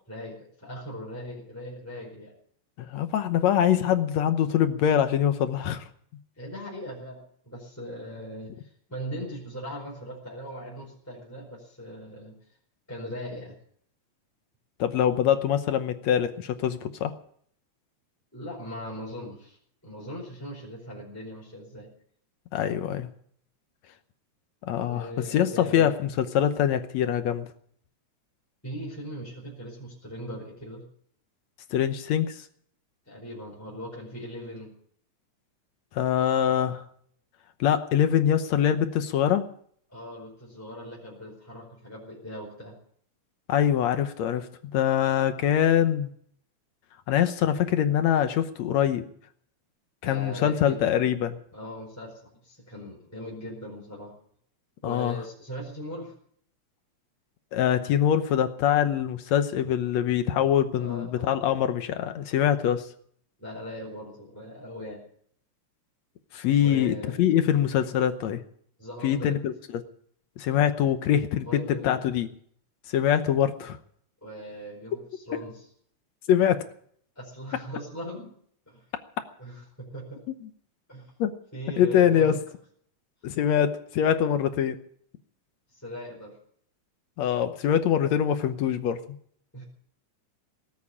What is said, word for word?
رايق في اخره، رايق رايق رايق يعني. بقى انا بقى عايز حد عنده طول بال عشان يوصل لاخره. ده حقيقة فعلا، بس آه، ما ندمتش بصراحة إن أنا اتفرجت عليه، هو مع إنه ست أجزاء بس آه، كان رايق يعني. طب لو بدأته مثلا من التالت مش هتظبط صح؟ لا، ما ما أظنش ما أظنش عشان مش هتفهم الدنيا ماشية إزاي. ايوه ايوه. اه بس يا اسطى فيها وفي مسلسلات تانية كتيرة جامدة. فيلم مش فاكر كان اسمه سترينجر إيه كده، سترينج ثينكس. تقريبا هو اللي هو كان فيه إليفن. آه لا إحداشر يا اسطى اللي هي البنت الصغيرة. اه البنت الصغيرة اللي كانت بتتحرك الحاجات بإيديها وبتاع. ايوه عرفته عرفته ده. كان انا يا اسطى انا فاكر ان انا شفته قريب. كان ده مسلسل جامد. تقريبا. اه مسلسل بس كان جامد جدا بصراحة. اه. وسمعت تيم وولف؟ آه تين وولف ده بتاع المستذئب اللي بيتحول بال- بتاع اه القمر مش ع- سمعته يا اسطى. لا رايق برضه، رايق أوي يعني. في انت في و ايه في المسلسلات طيب؟ ذا في ايه تاني في هاندرد. المسلسلات؟ سمعته وكرهت البت فايكنج. بتاعته دي. سمعته برضه. وجيم اوف ثرونز. سمعته. اصلا اصلا في ايه ريد تاني يا اسطى؟ هوك. سمعته سمعته مرتين. سنايدر. اه سمعته مرتين وما فهمتوش برضه.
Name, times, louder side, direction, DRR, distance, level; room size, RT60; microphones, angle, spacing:
voice 1, 0.1-2.3 6.4-12.3 12.9-13.6 18.3-19.6 19.8-21.9 24.8-25.9 28.6-30.8 33.1-34.7 39.9-42.7 50.0-50.8 51.5-54.2 54.8-56.1 60.7-61.3 63.4-65.0 66.6-67.3 68.8-69.4 71.3-72.0 74.2-75.7 77.1-78.3 78.7-78.8 79.4-80.2 80.9-81.1 81.5-82.3 85.7-86.4 89.5-89.6, equal, 5° left, -4 dB, 4.8 m, -39 dB
voice 2, 2.8-5.9 14.8-17.1 22.5-23.1 24.6-27.5 31.7-32.4 36.0-36.8 37.6-39.5 43.5-44.5 44.7-46.1 47.1-49.0 50.0-51.4 54.8-55.2 57.5-62.9 66.3-68.4 69.0-69.5 70.4-72.3 72.9-73.8 76.3-76.6 81.2-81.3 81.8-82.4 83.2-84.8 87.2-89.0, left 9 dB, 75° left, 9 dB, 2.1 m, -24 dB
19.0 x 8.6 x 8.6 m, 0.62 s
omnidirectional pair, 3.3 m